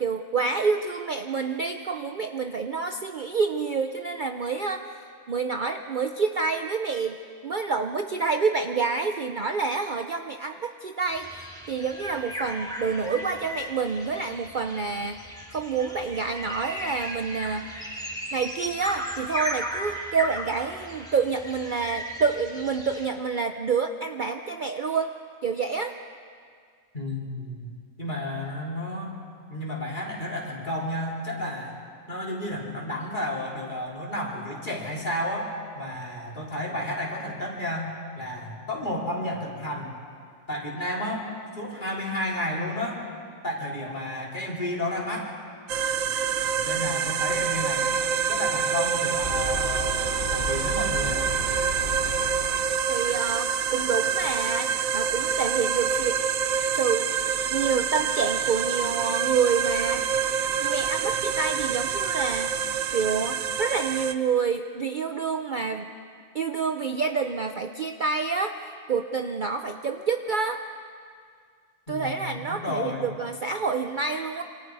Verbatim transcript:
kiểu, quá yêu thương mẹ mình đi, không muốn mẹ mình phải lo suy nghĩ gì nhiều cho nên là mới, ơ, mới nói mới chia tay với mẹ, mới lộn, mới chia tay với bạn gái thì nói là họ do mẹ ăn cách chia tay. Thì giống như là một phần đổ lỗi qua cho mẹ mình, với lại một phần là không muốn bạn gái nói là mình à, này kia á, thì thôi là cứ kêu bạn gái tự nhận mình là tự mình tự nhận mình là đứa ăn bám theo mẹ luôn, kiểu vậy á. Ừm, nhưng mà nó nhưng mà bài hát này nó đã thành công nha, chắc là nó giống như là nó đánh vào được ờ, nỗi lòng của đứa trẻ hay sao á. Và tôi thấy bài hát này có thành tích nha, là top một âm nhạc thịnh hành tại Việt Nam á, suốt hai mươi hai ngày luôn đó, tại thời điểm mà cái em vê đó ra mắt. Nên là tôi thấy em vê này rất là thành công để mà phổ biến với mọi người. Thì ờ, cũng đúng mà nó cũng thể hiện được việc sự nhiều tâm trạng của nhiều người mà mẹ ăn bắt chia tay thì giống như là kiểu rất là nhiều người vì yêu đương mà yêu đương vì gia đình mà phải chia tay á, cuộc tình đó phải chấm dứt á. Tôi thấy là nó Đúng thể rồi. hiện được ờ, xã hội hiện nay luôn á.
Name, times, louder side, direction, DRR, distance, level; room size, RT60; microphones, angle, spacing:
voice 1, 0.0-7.2 7.4-15.2 15.5-17.8 18.3-26.0 52.9-56.2 56.7-57.1 57.5-60.3 60.6-62.5 62.9-65.9 66.3-68.6 68.9-70.6 71.9-74.4, right 5 dB, 45° right, 6 dB, 0.7 m, -28 dB
sound 1, 11.1-23.1, equal, 5° left, 2.5 m, -36 dB
voice 2, 26.9-27.7 28.0-29.1 29.5-31.7 32.1-39.9 40.5-41.2 41.6-43.0 43.4-45.3 46.6-47.9 48.3-49.9 50.3-51.3 71.9-73.1, left 1 dB, 35° left, -2 dB, 4.0 m, -32 dB
sound 2, 45.7-64.1, right 7 dB, 85° right, 1.2 m, -26 dB
sound 3, 49.2-53.5, left 1 dB, 60° left, 2.3 m, -34 dB
27.5 x 26.0 x 4.8 m, 2.1 s
omnidirectional pair, 1.3 m